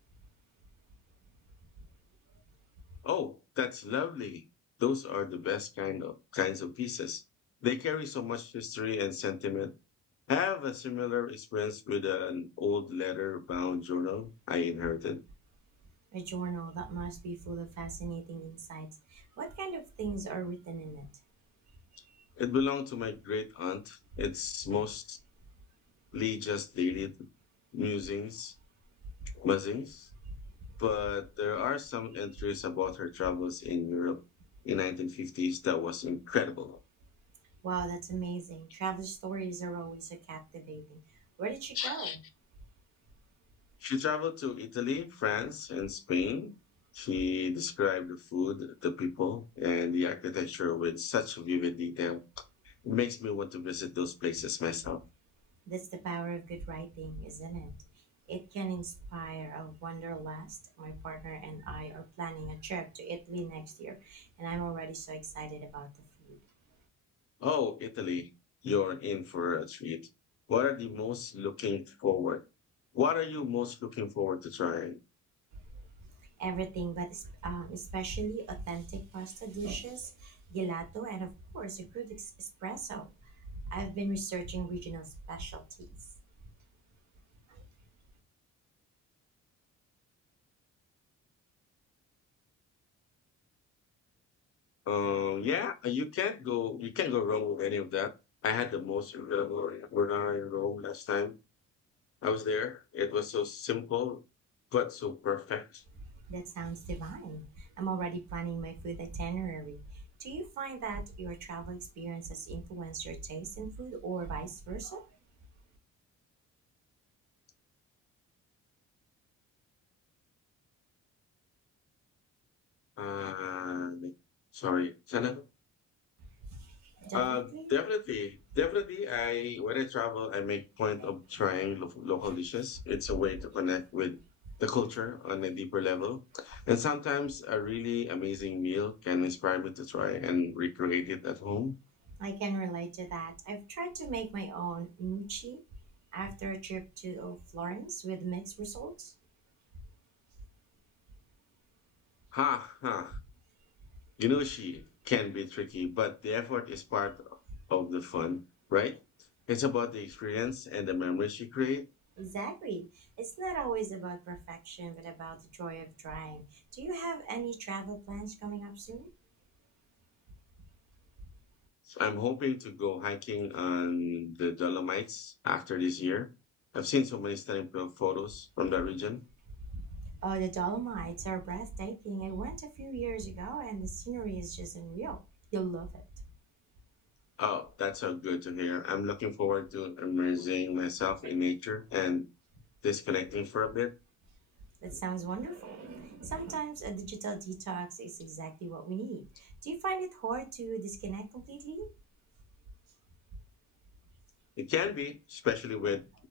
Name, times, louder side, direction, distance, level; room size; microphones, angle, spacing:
voice 1, 3.0-4.4 4.8-7.2 7.6-9.7 10.3-15.2 22.4-25.2 26.1-27.1 27.7-28.5 29.4-30.1 30.8-34.2 34.6-36.8 41.8-42.2 43.8-46.5 46.9-52.2 52.8-55.0 67.4-68.3 68.6-70.1 70.5-72.4 72.9-75.0 94.9-98.1 98.4-101.3 102.2-104.2 104.7-105.8 123.0-124.1 124.5-125.4 127.1-134.2 134.6-141.7 152.3-153.2 154.2-157.2 157.7-158.4 158.7-159.0 159.5-161.8 171.9-176.3 176.7-179.2 187.4-192.3 192.8-193.9 204.6-206.3, left 7 dB, 50° left, 0.5 m, -32 dB
voice 2, 16.1-21.1 22.1-22.2 24.1-24.2 24.7-24.8 29.2-29.3 30.2-30.4 30.6-30.8 37.6-42.2 55.7-57.8 58.3-65.9 66.2-66.4 75.5-75.6 76.4-85.9 87.5-87.6 106.2-115.1 126.5-127.7 131.0-131.1 142.2-145.6 146.1-149.1 162.2-169.1 179.7-185.2 185.5-186.0 191.2-191.3 194.8-201.9 205.8-206.0, right 4 dB, 70° right, 0.8 m, -38 dB
2.8 x 2.1 x 2.2 m
cardioid pair, 90°, 30 cm